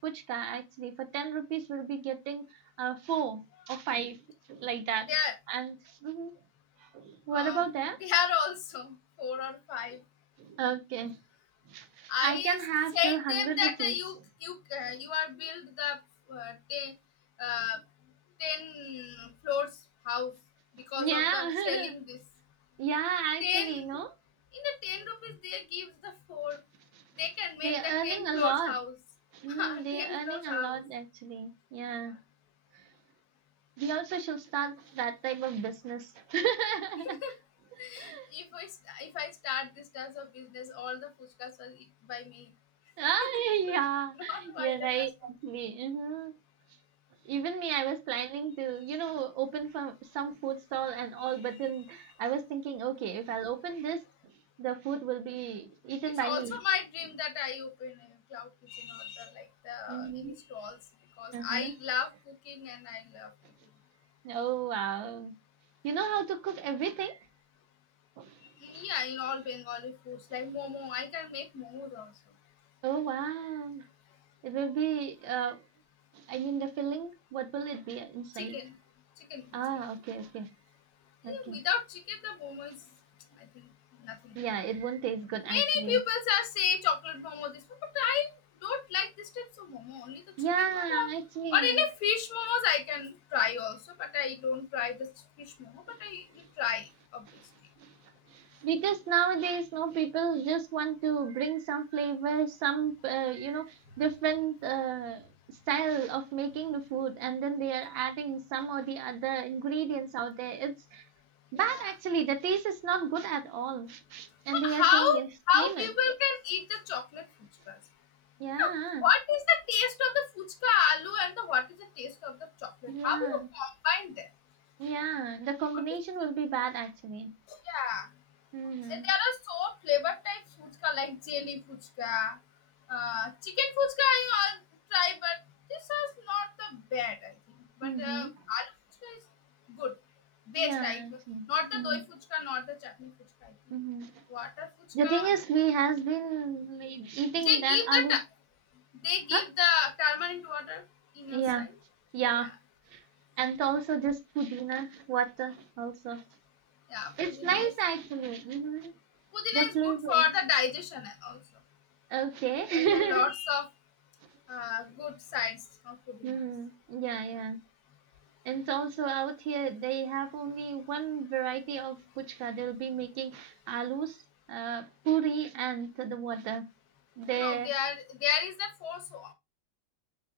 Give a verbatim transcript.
puchka actually. For ten rupees, we'll be getting uh, four or five like that. Yeah. And mhm. What Uh, about that? we had also four or five. Okay. I can I have till said them one hundred that uh, rupees. you you uh, you are build the uh, ten, uh, ten floors house because of the Yeah. selling this Yeah, actually, ten no? in the ten rupees they give the four. They can make They're the earning ten a floors lot. house. Mm, they're ten earning floors a lot house. actually. Yeah. We also should start that type of business. If I st- if I start this type of business, all the fuchkas will eat by me, Ah, yeah, not by you're the right, customer. actually. Mhm. Even me, I was planning to, you know, open from some food stall and all, but then I was thinking, okay, if I'll open this, the food will be eaten It's by also me. my dream that I open a cloud kitchen or the like the any Mm-hmm. stalls because I Uh-huh. love cooking and I love eating. Oh, wow. You know how to cook everything? Yeah, in all Bengali foods like momo, I can make momos also. Oh, wow. It will be, uh, I mean, the filling, what will it be inside? Chicken, chicken, chicken. Ah, okay, okay, Yeah, okay. without chicken, the momo is, I think, nothing. Yeah, it won't taste good Many actually. people are say chocolate momo this, one, but I don't like this types of momo. Only the chicken Yeah, momo or any actually. fish momos I can try also, but I don't try the fish momo. But I will try obviously. Because nowadays, no people just want to bring some flavor, some uh, you know different uh, style of making the food, and then they are adding some or the other ingredients out there. It's bad actually. The taste is not good at all, and But they are saying how it's how famous. people can eat the chocolate fuchkas? No, Yeah, what is the taste of the fuchka aloo and the what is the taste of the chocolate? How you yeah, combine them? yeah. The What is, combination will be bad actually. yeah. And Hmm. there are so flavor type fuchka like jelly fuchka, uh, chicken fuchka I all try, but this is not the bad I think. But uh, Mm-hmm. aloo fuchka is good, best Yeah, I think. actually. Not the doi Mm-hmm. fuchka, not the chutney fuchka I think. Mm-hmm. Water The thing fuchka, is, we has been like, eating they that give the aloo. ta- they Huh? give the turmeric water in your Yeah, side. yeah, Yeah, and also this pudina water also. yeah. It's Pudina nice is actually. Hmm. Pudina The is good for flavor. the digestion also. There is a Okay. lots of uh, good sides of Pudina. Hmm. Yeah, yeah. And also out here they have only one variety of puchka. They'll be making alus, uh, puri, and the water. No, They there there is a four so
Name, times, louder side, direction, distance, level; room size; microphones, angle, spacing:
voice 1, 0.0-2.5 2.8-4.2 4.5-5.1 5.5-6.3 6.8-8.0 10.4-11.2 11.7-13.9 14.8-15.0 21.0-21.9 22.8-24.1 26.9-27.3 27.6-28.7 29.3-32.2 33.8-37.2 38.0-38.3 43.0-46.3 47.2-54.0 54.6-56.6 59.9-60.4 61.3-61.7 64.2-65.3 65.8-67.2 68.2-68.4 68.7-68.9 72.8-73.8 74.4-75.6 76.1-78.6 79.5-80.5 81.2-81.6 84.4-86.0 90.4-91.8 95.9-96.0 97.3-97.5 97.8-97.9 98.3-105.3 105.7-111.0 111.5-115.3 115.5-115.9 118.4-119.1 122.9-123.5 124.8-127.3 128.5-129.1 137.8-138.3 140.5-141.5 141.7-142.0 143.7-144.1 144.9-148.2 149.3-149.4 151.3-151.7 152.1-152.5 152.9-153.0 153.4-156.2 157.0-158.9 159.5-160.2 162.1-163.3 166.2-167.6 168.4-174.2 174.5-176.7 177.2-177.8, right 8 dB, 70° right, 1.4 m, -32 dB
voice 2, 8.0-10.0 12.1-12.5 12.9-16.0 16.3-16.9 17.4-17.8 18.4-19.7 20.1-20.3 20.9-22.2 23.4-23.8 24.5-26.6 27.2-28.9 29.6-30.8 37.2-37.3 37.8-41.0 41.4-41.7 42.1-42.4 44.3-45.0 56.2-58.0 58.3-60.8 61.2-62.1 62.5-63.3 68.6-72.1 78.4-78.7 79.3-79.5 81.3-82.7 83.6-83.7 84.0-84.3 85.5-87.5 87.9-88.3 88.6-89.1 89.3-90.2 90.9-91.1 91.5-95.0 95.6-96.2 96.6-97.2 114.5-115.2 115.5-117.2 117.7-117.8 118.6-118.7 119.0-122.3 122.6-124.3 127.7-128.1 128.9-132.4 132.9-134.6 134.9-135.4 135.7-137.3 137.8-138.7 139.0-139.2 139.7-139.9 140.5-141.0 141.5-142.0 142.3-143.1 143.4-143.5 144.3-144.7 145.0-145.3 147.5-148.2 149.0-150.8 151.2-151.4 156.9-157.1 157.4-157.7 159.3-161.4 162.7-163.6 164.5-165.6 165.9-166.3 177.4-179.3, left 8 dB, 60° left, 1.1 m, -31 dB
6.9 x 2.4 x 2.3 m
omnidirectional pair, 2.3 m